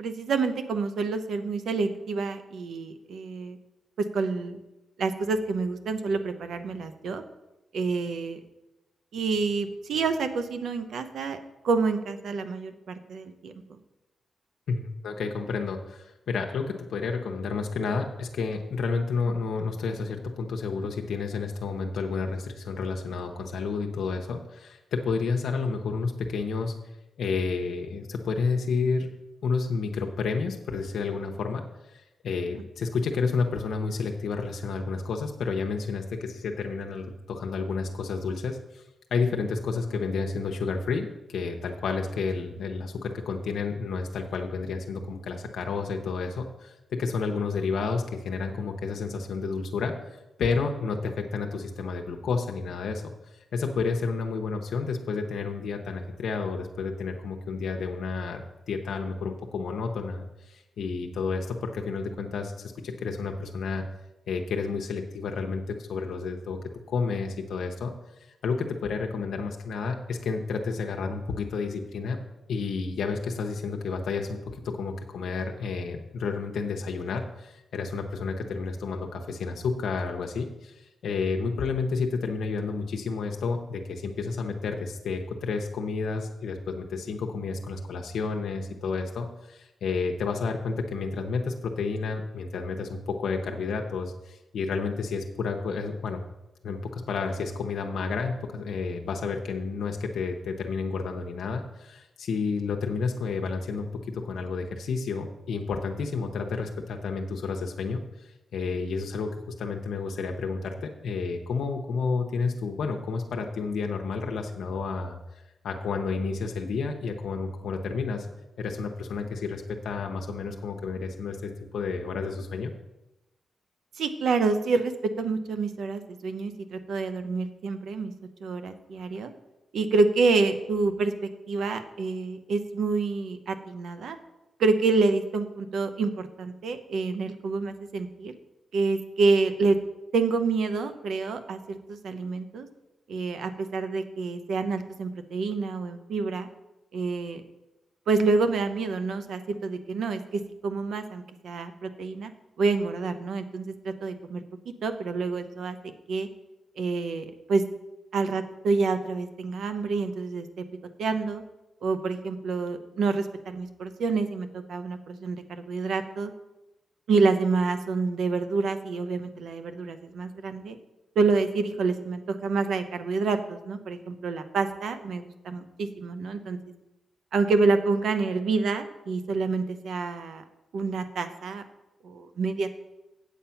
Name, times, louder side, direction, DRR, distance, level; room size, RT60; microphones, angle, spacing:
voice 1, 0.0-3.6 4.0-4.6 5.0-7.2 7.7-8.4 9.1-11.4 11.6-13.8 124.0-128.1 128.4-129.3 129.7-131.1 131.5-134.2 134.6-138.3 138.7-139.8 140.1-142.7 143.1-146.5 146.9-147.4 148.1-152.3 152.6-154.4 154.8-155.8 156.1-156.3 156.8-157.6 158.1-160.7 161.0-161.4 161.8-166.3 167.1-170.8 171.2-176.6 177.3-180.4 180.7-181.6 182.0-182.7, right 4 dB, 80° right, 10 dB, 0.8 m, -27 dB
voice 2, 14.7-26.7 27.2-29.1 29.4-38.8 39.1-63.8 64.3-66.6 66.9-67.9 68.4-72.2 72.5-96.2 96.6-115.2 115.6-118.3 118.6-122.7, left 4 dB, 85° left, 2 dB, 0.8 m, -31 dB
8.2 x 7.3 x 5.7 m, 0.98 s
cardioid pair, 95°, 0 cm